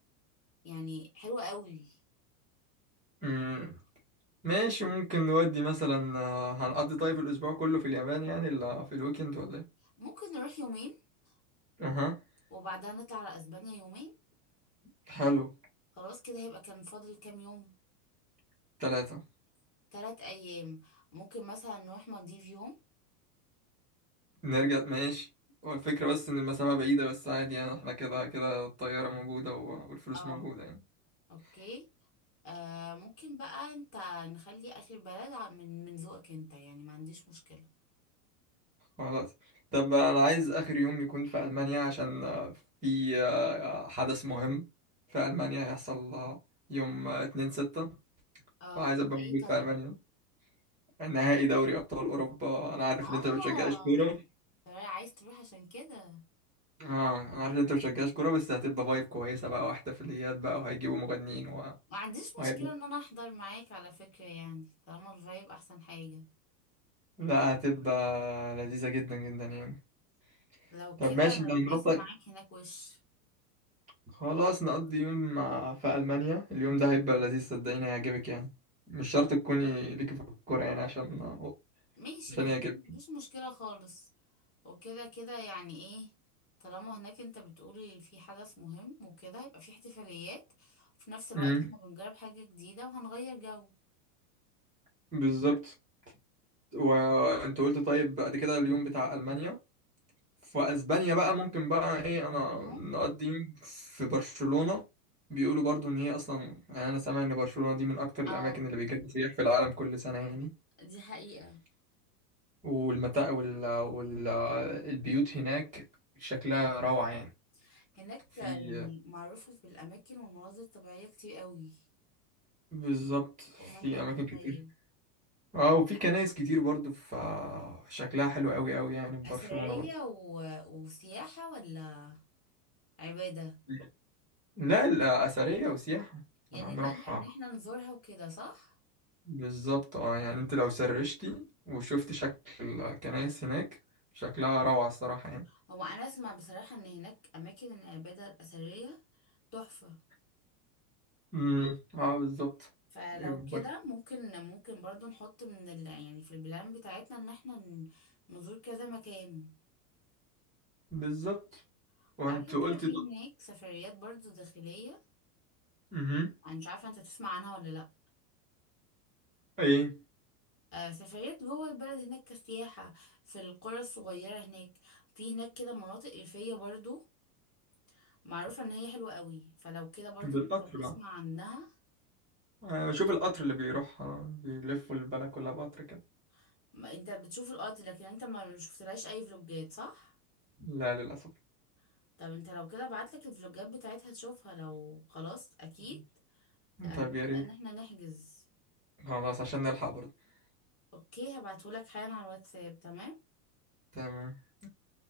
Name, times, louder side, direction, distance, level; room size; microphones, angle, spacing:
voice 1, 0.6-2.0 10.0-10.9 12.5-14.1 16.0-17.7 19.9-22.7 30.1-30.5 31.3-31.8 32.4-37.7 48.6-49.6 53.0-54.2 54.6-56.2 61.9-66.3 70.7-73.0 82.0-82.5 82.8-84.0 84.6-86.1 86.6-93.7 102.5-102.8 108.3-108.6 110.8-111.6 117.6-121.8 123.6-124.7 129.2-132.2 133.0-133.6 136.5-138.7 145.7-149.0 149.5-150.0 152.9-159.5 162.2-165.0 166.4-167.9 170.7-177.0 177.9-181.7 186.3-186.5 186.7-190.1 192.2-196.0 196.8-198.4 200.9-203.1, left 2 dB, 30° left, 1.5 m, -43 dB
voice 2, 3.2-3.8 4.4-9.6 11.8-12.2 15.1-15.5 18.8-19.2 24.4-25.3 25.6-30.8 39.0-39.3 39.7-42.5 42.8-44.6 45.1-46.4 46.7-48.0 48.7-50.0 51.0-54.1 56.8-61.7 62.4-62.7 67.2-69.7 71.0-72.0 74.2-78.5 78.9-81.5 82.4-83.0 91.3-91.7 95.1-95.7 96.7-99.6 100.5-104.8 105.3-110.5 112.6-115.8 116.2-117.3 118.4-118.9 122.7-124.6 125.5-129.8 133.7-133.8 134.6-136.2 136.5-137.2 139.2-143.7 144.1-145.4 151.3-152.7 153.2-153.6 160.9-161.6 162.2-163.0 165.9-166.3 169.6-169.9 180.2-180.9 182.6-186.0 190.6-191.2 195.9-196.0 196.8-197.5 199.0-200.1 203.9-204.4 204.6-204.7, equal, 15° right, 1.6 m, -31 dB
5.9 x 2.5 x 2.5 m
supercardioid pair, 165°, 47 cm